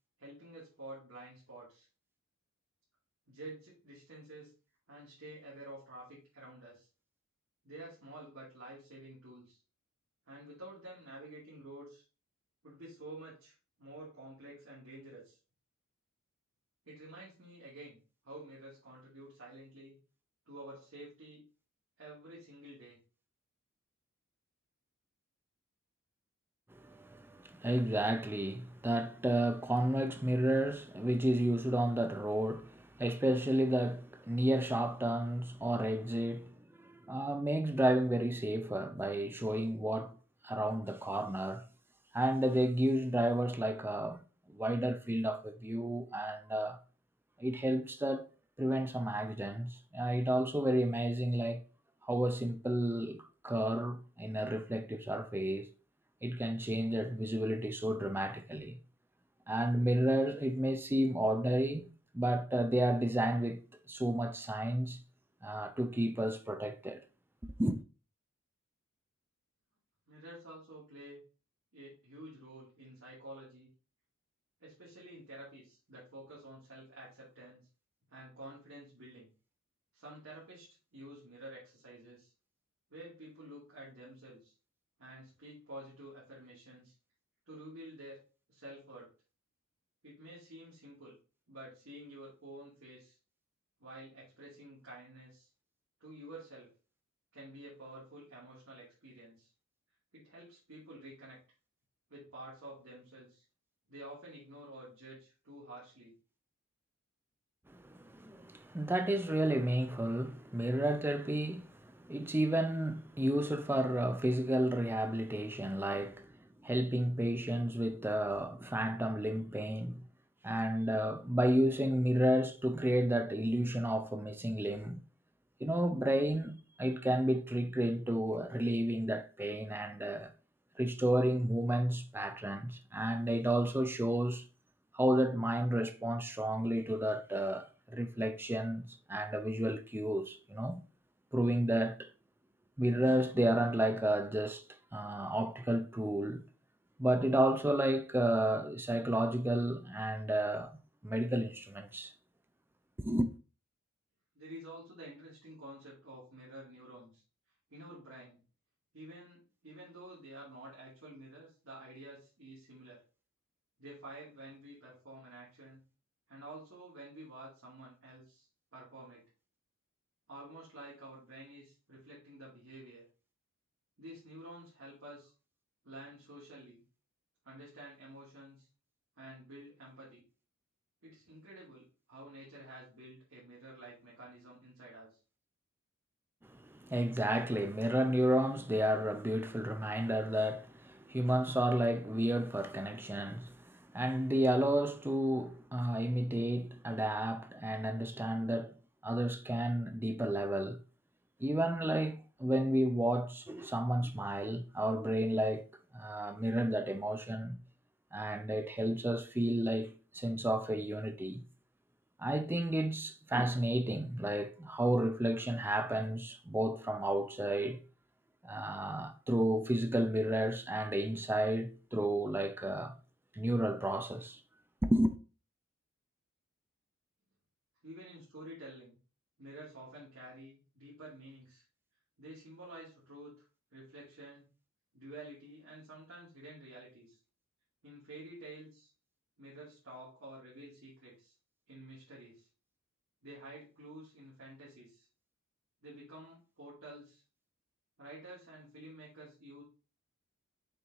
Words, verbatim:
helping us spot blind spots, judge distances, and stay aware of traffic around us. They are small but life saving tools, and without them, navigating roads would be so much more complex and dangerous. It reminds me again how mirrors contribute silently to our safety every single day. Exactly. That uh, convex mirrors, which is used on that road, especially the near sharp turns or exit, uh, makes driving very safer by showing what around the corner, and they gives drivers like a wider field of view, and uh, it helps that prevent some accidents. Uh, it also very amazing like how a simple curve in a reflective surface it can change that visibility so dramatically. And mirrors it may seem ordinary, but uh, they are designed with so much science uh, to keep us protected. Mirrors also play a huge role in psychology, especially in therapies that focus on self acceptance and confidence building. Some therapists use mirror exercises where people look at themselves and speak positive affirmations to rebuild their self worth. It may seem simple, but seeing your own face while expressing kindness to yourself can be a powerful emotional experience. It helps people reconnect with parts of themselves they often ignore or judge too harshly. That is really meaningful. Mirror therapy, it's even used for uh, physical rehabilitation, like helping patients with uh, phantom limb pain, and uh, by using mirrors to create that illusion of a missing limb. You know, brain it can be tricked into relieving that pain and uh, restoring movements patterns, and it also shows how that mind responds strongly to that uh, reflections and uh, visual cues, you know, proving that mirrors they aren't like uh, just uh, optical tool, but it also like uh, psychological and uh, medical instruments. There is also the interesting concept of mirror neurons in our brain. Even, even though they are not actual mirrors, the idea is similar. They fire when we perform an action and also when we watch someone else perform it, almost like our brain is reflecting the behavior. These neurons help us learn socially, understand emotions, and build empathy. It's incredible how nature has built a mirror like mechanism inside us. Exactly. Mirror neurons, they are a beautiful reminder that humans are like weird for connections, and they allow us to uh, imitate, adapt, and understand that others can deeper level. Even like when we watch someone smile, our brain like uh, mirror that emotion, and it helps us feel like sense of a unity. I think it's fascinating, like how reflection happens both from outside uh, through physical mirrors and inside through like a neural process. Even in storytelling, mirrors often carry deeper meanings. They symbolize truth, reflection, duality, and sometimes hidden realities. In fairy tales, mirrors talk or reveal secrets. In mysteries, they hide clues. In fantasies, they become portals. Writers and filmmakers use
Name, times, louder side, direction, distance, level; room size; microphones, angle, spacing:
voice 1, 0.2-1.9 3.3-4.5 4.9-6.9 7.6-9.6 10.3-12.0 12.6-15.4 16.8-18.0 18.2-20.0 20.5-21.4 22.0-23.0 70.1-71.2 71.7-73.7 74.6-77.6 78.1-79.3 79.9-82.3 82.9-84.5 85.0-86.9 87.5-88.2 88.5-89.1 90.0-91.2 91.5-93.2 93.8-95.5 96.0-96.7 97.3-99.5 100.1-101.4 102.1-103.4 103.9-106.1 154.3-157.2 157.7-158.4 158.9-163.0 163.8-165.8 166.3-169.2 170.3-173.0 174.0-175.3 175.8-176.8 177.4-178.7 179.2-180.2 181.0-185.2 227.8-229.0 229.4-231.6 232.2-233.4 233.7-234.5 234.9-237.2 237.8-238.9 239.4-241.3 241.7-242.5 243.2-245.1 245.8-247.2 248.0-249.6, right 1 dB, 70° right, 2.7 m, -50 dB
voice 2, 26.7-40.2 40.4-41.7 42.1-44.2 44.5-46.8 47.4-48.3 48.6-51.6 52.0-55.7 56.2-58.8 59.5-63.6 63.9-65.0 65.4-67.0 67.6-67.8 107.7-116.3 116.6-120.0 120.4-125.0 125.6-130.3 130.8-134.4 134.9-140.8 141.3-142.1 142.8-144.6 144.9-146.4 147.0-152.1 153.0-153.3 186.5-198.7 199.0-200.8 201.4-205.7 205.9-207.6 208.1-211.4 212.2-217.8 218.4-223.0 223.3-224.4 224.8-225.1, right 1 dB, 10° right, 0.5 m, -32 dB
6.8 x 4.6 x 3.7 m
head